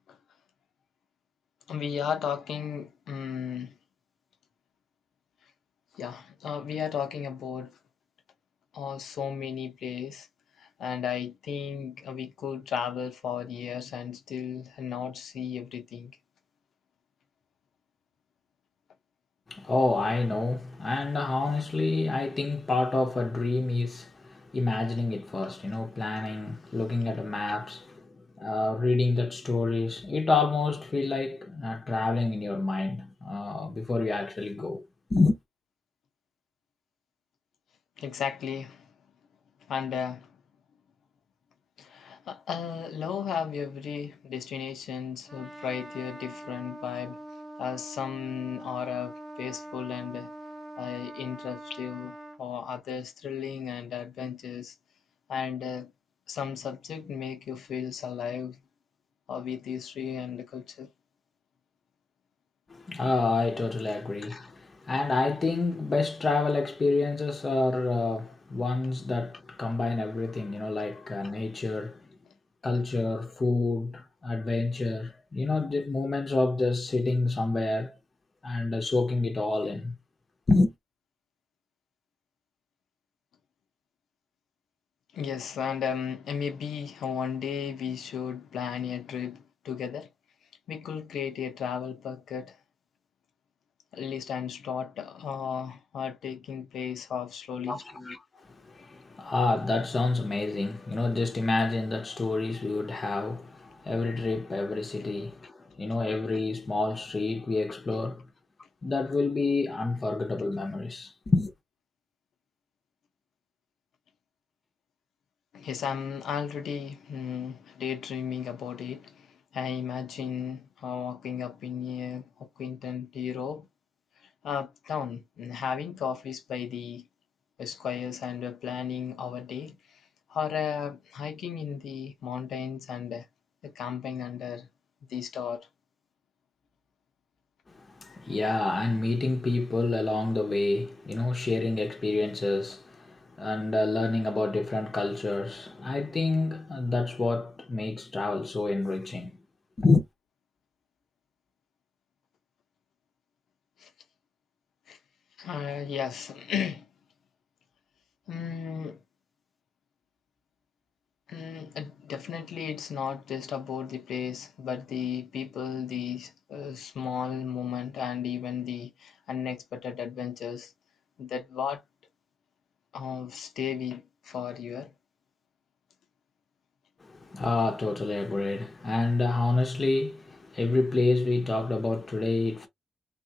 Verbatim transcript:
We are talking. Um, yeah, uh, we are talking about uh, so many places, and I think we could travel for years and still not see everything. Oh, I know. And honestly, I think part of a dream is imagining it first, you know, planning, looking at the maps, uh, reading the stories. It almost feel like uh, traveling in your mind uh, before you actually go. Exactly, and uh, uh, uh, love have every destinations uh, bright a different vibe. Uh, some are uh, peaceful and uh, interesting, or others thrilling and adventures, and uh, some subject make you feel alive uh, with history and culture. Uh, I totally agree. And I think best travel experiences are uh, ones that combine everything, you know, like uh, nature, culture, food, adventure, you know, the moments of just sitting somewhere and uh, soaking it all in. Yes, and um, maybe one day we should plan a trip together. We could create a travel bucket list and start uh, uh, taking place off slowly. Ah, that sounds amazing. You know, just imagine that stories we would have every trip, every city, you know, every small street we explore. That will be unforgettable memories. Yes, I'm already mm, daydreaming about it. I imagine uh, walking up in a acquaintant Europe uh, town, mm, having coffees by the squares and uh, planning our day, or uh, hiking in the mountains and uh, camping under the star. Yeah, and meeting people along the way, you know, sharing experiences and uh, learning about different cultures. I think that's what makes travel so enriching. Uh, yes. Mm, mm, uh, Definitely, it's not just about the place, but the people, the uh, small moment, and even the unexpected adventures that what uh, stay with for you. Ah, totally agreed. And uh, honestly, every place we talked about today, it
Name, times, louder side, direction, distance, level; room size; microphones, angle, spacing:
voice 1, 1.7-3.7 5.9-7.8 8.7-10.3 10.6-16.2 38.0-38.9 39.7-40.3 41.8-47.2 47.6-50.3 50.8-54.7 55.3-55.9 56.3-58.6 59.3-60.9 85.1-90.1 90.7-92.6 93.9-97.8 105.0-105.1 115.5-119.3 119.5-123.7 124.4-127.1 127.6-129.8 130.3-133.3 133.6-134.7 135.1-135.7 153.8-153.9 154.9-155.0 155.4-156.9 158.3-159.0 161.3-170.7 171.2-171.8 172.9-174.9, left 7 dB, 85° left, 0.7 m, -35 dB
voice 2, 19.5-34.8 35.1-35.4 62.7-72.0 72.6-78.0 78.4-79.9 80.5-80.7 97.7-98.2 98.5-108.3 108.8-111.5 137.7-149.3 149.8-150.1 177.1-182.7, left 3 dB, 25° left, 0.7 m, -28 dB
Trumpet, 45.3-52.4, right 1 dB, 10° right, 0.7 m, -43 dB
3.5 x 2.3 x 2.7 m
wide cardioid pair, 155°, 0 cm